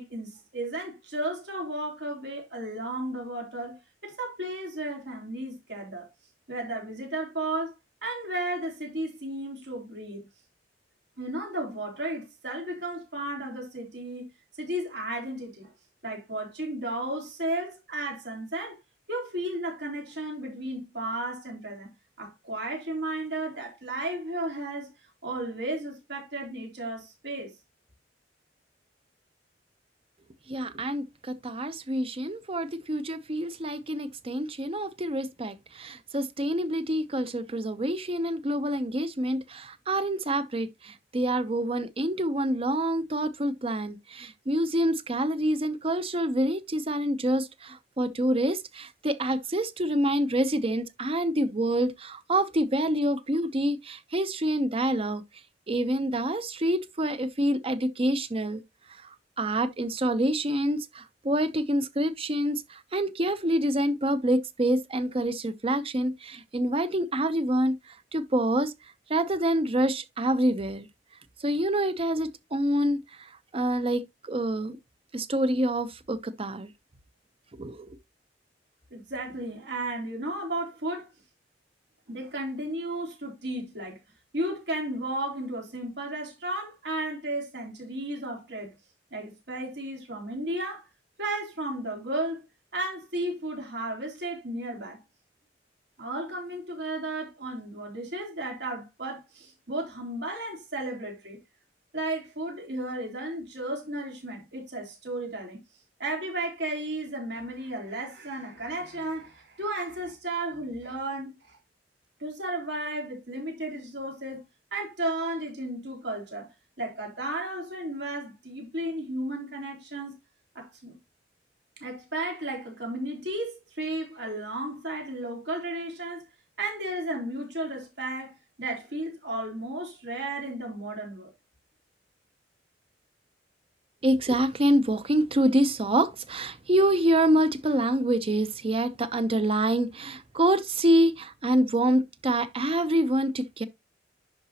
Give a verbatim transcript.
is- isn't just a walk away along the water, it's a place where families gather, where the visitor pause, and where the city seems to breathe. You know, the water itself becomes part of the city city's identity. Like watching those sails at sunset, you feel the connection between past and present, a quiet reminder that life here has always respected nature's space. Yeah, and Qatar's vision for the future feels like an extension of the respect. Sustainability, cultural preservation, and global engagement aren't separate, they are woven into one long, thoughtful plan. Museums, galleries, and cultural villages aren't just for tourists, they exist to remind residents and the world of the value of beauty, history, and dialogue. Even the street fe- feel educational. Art installations, poetic inscriptions, and carefully designed public space encourage reflection, inviting everyone to pause rather than rush everywhere. So you know it has its own uh, like uh, story of uh, Qatar. Exactly. And you know about food, they continues to teach like youth can walk into a simple restaurant and taste centuries of trade, like spices from India, fries from the Gulf, and seafood harvested nearby, all coming together on dishes that are but both humble and celebratory. Like food here isn't just nourishment, it's a storytelling. Every bite carries a memory, a lesson, a connection to ancestors who learned to survive with limited resources and turned it into culture. Like Qatar also invests deeply in human connections. Ex- Expat like a communities thrive alongside local traditions, and there is a mutual respect that feels almost rare in the modern world. Exactly, and walking through these socks, you hear multiple languages, yet the underlying courtesy and warmth tie everyone together.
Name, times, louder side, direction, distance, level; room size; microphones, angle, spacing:
voice 1, 0.0-6.1 6.5-7.7 8.0-10.3 11.2-14.3 14.5-15.7 16.0-18.8 19.1-21.9 22.2-24.9 25.2-27.6 78.9-81.1 82.1-84.0 84.3-88.7 89.1-90.9 91.2-92.4 92.7-95.0 96.0-101.4 101.9-105.6 106.0-111.6 112.2-114.4 114.7-120.2 120.6-121.0 121.8-126.3 126.6-131.3, right 1 dB, 70° right, 3.6 m, -34 dB
voice 2, 30.5-55.2 55.7-58.6 59.0-59.1 59.4-67.7 68.1-68.7 69.1-70.9 71.4-73.0 73.5-74.8 75.1-76.7 77.6-78.0 134.0-143.6, right 1 dB, 30° right, 0.7 m, -26 dB
10.5 x 5.0 x 2.9 m
head